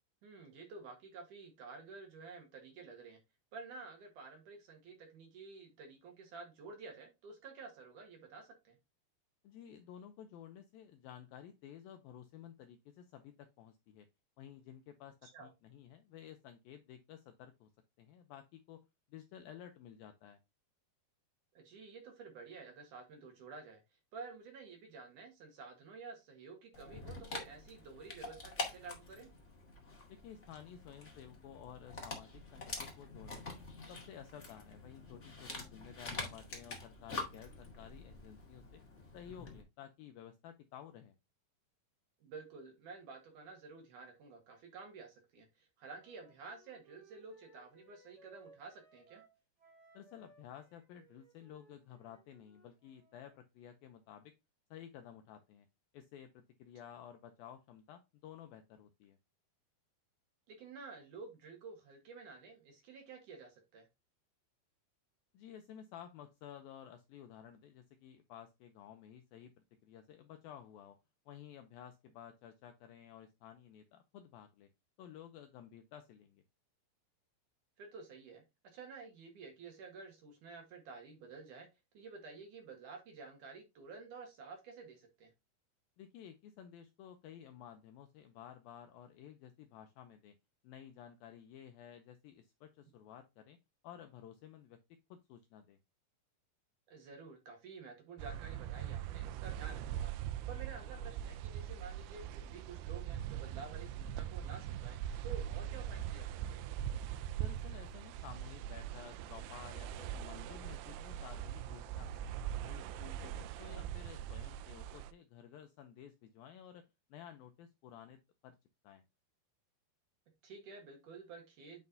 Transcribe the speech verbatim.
हुँ, ये तो वाक़ई काफ़ी कारगर जो है तरीके लग रहे हैं। पर ना अगर पारंपरिक संकेत तकनीकी तरीकों के साथ जोड़ दिया जाए, तो उसका क्या असर होगा? ये बता सकते हैं? जी, दोनों को जोड़ने से जानकारी तेज़ और भरोसेमंद तरीके से सभी तक पहुंचती है। वहीं जिनके पास अच्छा। तकनीक नहीं है, वे संकेत देखकर सतर्क हो सकते हैं, बाकी को डिजिटल अलर्ट मिल जाता है। जी, ये तो फिर बढ़िया है अगर साथ में दो जोड़ा जाए। पर मुझे ना ये भी जानना है, संसाधनों या सहयोग की कमी हो तो फिर ऐसी दोहरी व्यवस्था कैसे लागू करें? देखिए, स्थानीय स्वयंसेवकों और सामाजिक संगठनों को जोड़ना सबसे असरदार है। वहीं छोटी छोटी जिम्मेदारियां बांटें और सरकारी गैर सरकारी एजेंसियों से सहयोग लें ताकि व्यवस्था टिकाऊ रहे। बिल्कुल, मैं इन बातों का ना ज़रूर ध्यान रखूंगा, काफ़ी काम भी आ सकती हैं। हालांकि अभ्यास या ड्रिल से लोग चेतावनी पर सही कदम उठा सकते हैं क्या? दरअसल अभ्यास या फिर ड्रिल से लोग घबराते नहीं, बल्कि तय प्रक्रिया के मुताबिक सही कदम उठाते हैं। इससे प्रतिक्रिया और बचाव क्षमता दोनों बेहतर होती है। लेकिन ना लोग ड्रिल को हल्के में ना लें, इसके लिए क्या किया जा सकता है? जी, ऐसे में साफ मकसद और असली उदाहरण दें, जैसे कि पास के गांव में ही सही प्रतिक्रिया से बचाव हुआ हो। वहीं अभ्यास के बाद चर्चा करें और स्थानीय नेता खुद भाग ले तो लोग गंभीरता से लेंगे। फिर तो सही है। अच्छा ना एक ये भी है कि जैसे अगर सूचना या फिर तारीख बदल जाए, तो ये बताइए कि बदलाव की जानकारी तुरंत और साफ कैसे दे सकते हैं? देखिए, एक ही संदेश को कई माध्यमों से बार बार और एक जैसी भाषा में दें। नई जानकारी ये है जैसी स्पष्ट शुरुआत करें और भरोसेमंद व्यक्ति खुद सूचना दे। ज़रूर, काफ़ी महत्वपूर्ण जानकारी बताई आपने, इसका ध्यान रखूंगा। पर मेरा अगला प्रश्न है कि जैसे मान लीजिए फिर भी कुछ लोग हैं जो बदलाव वाली सूचना को ना सुन पाएं, तो और क्या उपाय किए जा सकते हैं? दरअसल ऐसे में सामूहिक बैठक, चौपाल या फिर मंदिर मस्जिद में सार्वजनिक घोषणा दें। वहीं स्कूल के बच्चों या फिर स्वयं सेवकों से घर घर संदेश भिजवाएं और नया नोटिस पुराने पर चिपकाएं। ठीक है, बिल्कुल, पर खेत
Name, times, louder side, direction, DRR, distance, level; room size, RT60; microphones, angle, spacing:
voice 1, 0.2-3.2 3.5-8.8 15.2-15.5 21.5-23.8 24.1-29.3 42.2-49.2 60.5-63.9 77.8-81.7 81.9-85.3 96.9-100.1 100.5-106.6 113.7-113.9 120.4-121.8, right 4 dB, 60° right, 3 dB, 2.5 m, -51 dB
voice 2, 9.4-14.1 14.4-17.7 18.0-18.8 19.1-20.4 30.1-33.4 33.9-38.8 39.1-41.2 49.9-54.3 54.7-55.7 55.9-59.2 65.3-71.0 71.3-74.7 75.0-76.4 86.0-90.3 90.6-93.6 93.8-94.8 95.1-95.8 107.4-112.3 112.6-116.8 117.1-118.6 118.8-119.0, left 9 dB, 90° left, 7 dB, 2.1 m, -53 dB
Dog, 26.7-39.6, left 3 dB, 70° left, 0.6 m, -46 dB
Wind instrument woodwind instrument, 45.9-53.4, right 2 dB, 20° right, 2.6 m, -64 dB
sound 1, 98.2-115.1, right 11 dB, 80° right, 2.4 m, -41 dB
9.4 x 5.3 x 2.7 m, 0.23 s
omnidirectional pair, 5.0 m